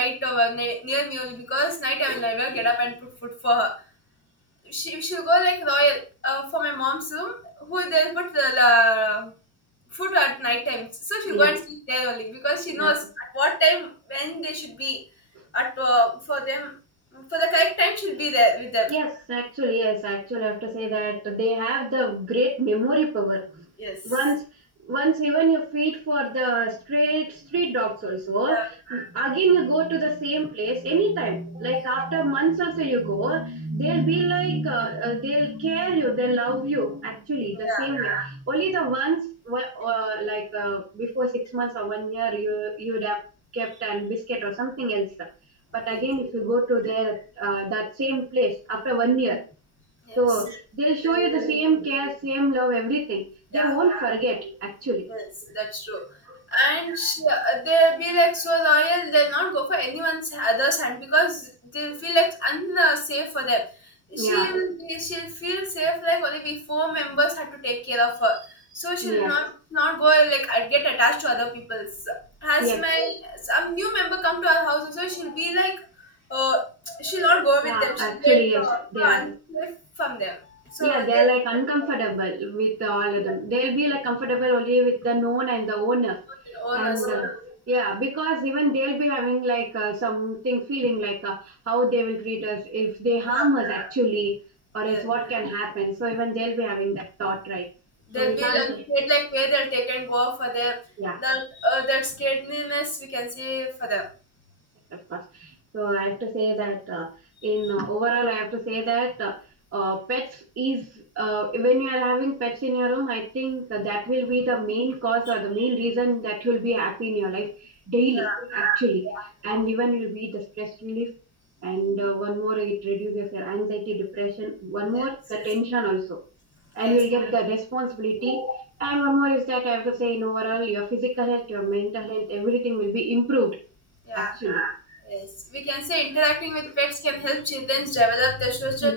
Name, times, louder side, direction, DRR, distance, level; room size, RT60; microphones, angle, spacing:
voice 1, 0.0-3.0 3.2-3.7 4.6-7.3 7.6-9.3 9.9-11.6 11.9-15.0 15.5-16.7 17.1-18.9 23.8-24.0 28.5-28.7 31.7-31.8 32.1-32.2 37.5-37.9 45.9-46.0 50.1-50.2 51.0-51.4 53.5-53.7 55.1-55.2 55.5-56.0 56.5-63.6 64.1-68.5 68.7-75.7 76.3-79.7 80.0-80.4 80.7-81.3 83.2-83.3 86.5-87.0 93.3-93.5 94.8-95.1 98.1-100.8 101.2-104.0 118.1-118.4 119.1-119.2 124.9-125.1 126.8-127.0 134.1-134.3 135.1-135.3 135.5-138.9, right 1 dB, 25° left, 1 dB, 3.5 m, -24 dB
voice 2, 11.2-11.6 12.8-12.9 18.9-23.6 24.0-24.4 24.8-43.2 43.5-45.3 45.7-49.4 50.2-55.1 55.4-55.5 56.2-56.4 56.9-57.0 64.1-64.5 69.0-69.4 72.6-72.8 77.6-78.7 78.9-79.3 80.8-86.2 86.7-94.4 94.7-97.7 98.1-99.1 101.0-101.2 104.9-107.1 107.4-109.4 109.7-119.1 119.4-121.1 121.6-126.2 126.7-128.5 128.8-133.6 134.1-135.0 138.8-138.9, right 2 dB, 35° right, -4 dB, 1.4 m, -25 dB
10.0 x 3.9 x 3.7 m, 0.34 s
cardioid pair, 115°, 42 cm